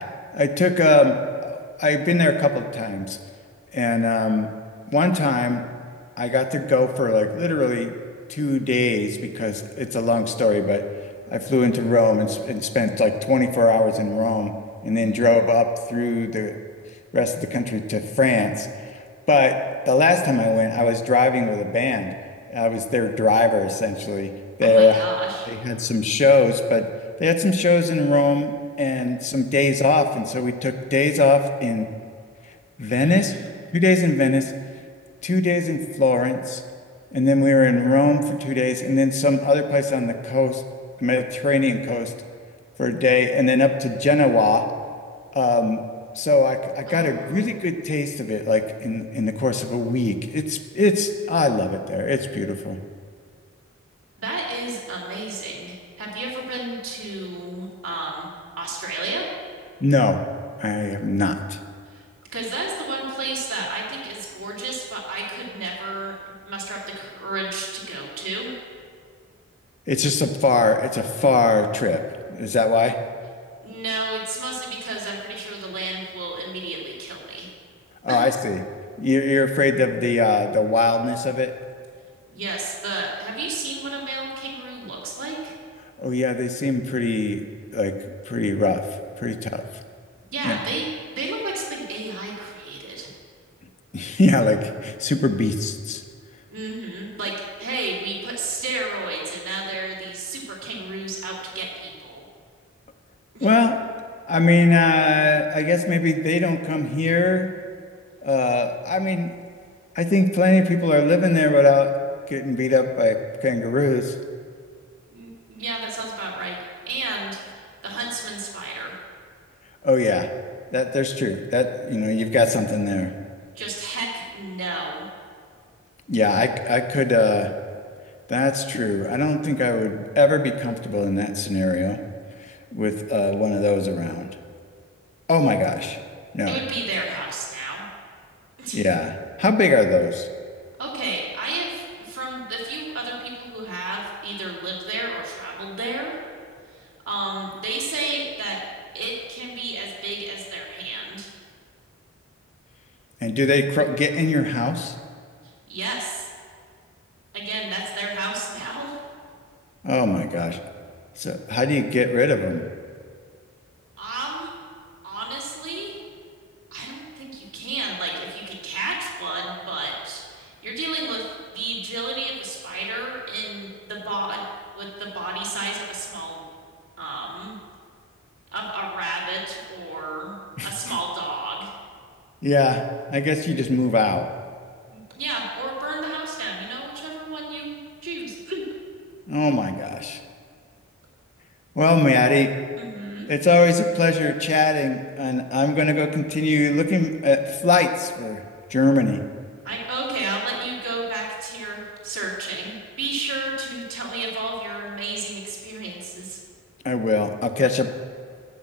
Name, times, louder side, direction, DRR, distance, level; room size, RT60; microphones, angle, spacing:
voice 1, 0.3-1.2 1.4-3.2 3.7-4.5 4.9-5.6 6.2-7.9 8.3-10.8 11.3-14.5 14.8-16.5 17.1-18.7 18.9-19.6 19.9-22.1 22.5-24.3 24.6-25.0 25.5-26.9 27.2-31.9 32.8-33.3 33.7-34.5 35.2-36.6 37.1-40.6 41.0-42.1 42.8-44.6 45.3-45.8 46.2-52.8 59.8-60.3 60.6-61.6 69.9-72.0 72.4-73.0 78.0-78.6 79.0-81.5 86.0-87.4 87.7-87.9 88.3-88.8 89.2-89.6 90.4-90.6 93.9-96.0 103.4-103.8 104.3-107.5 108.2-109.3 110.0-111.9 112.3-113.2 113.4-114.1 119.8-120.3 120.7-123.1 126.1-127.5 128.3-132.0 132.7-134.3 135.3-136.0 136.3-136.6 138.7-140.3 153.2-154.9 159.8-160.6 161.2-162.6 180.6-180.7 182.4-182.8 183.1-184.3 189.3-190.2 191.8-192.5 193.3-198.4 198.7-199.2 206.8-207.9, left 3 dB, 35° left, 9 dB, 0.5 m, -20 dB
voice 2, 14.9-15.4 24.6-25.5 33.0-33.4 46.9-47.5 54.2-58.3 58.6-59.3 61.9-62.0 62.3-68.6 73.6-77.5 78.1-78.2 82.3-85.5 90.3-93.1 96.5-97.3 97.6-102.2 103.3-103.5 115.1-116.6 116.9-118.9 123.5-125.1 136.5-137.9 138.6-138.8 140.8-146.2 146.7-148.6 148.9-151.3 155.4-156.3 157.3-159.0 164.0-164.5 165.0-166.0 166.7-171.2 171.5-174.4 174.7-176.4 177.0-177.5 178.5-180.4 180.6-181.7 184.9-188.6 192.8-193.3 199.6-206.4, right 2 dB, 85° right, -4 dB, 2.6 m, -31 dB
7.5 x 7.4 x 8.5 m, 2.1 s
head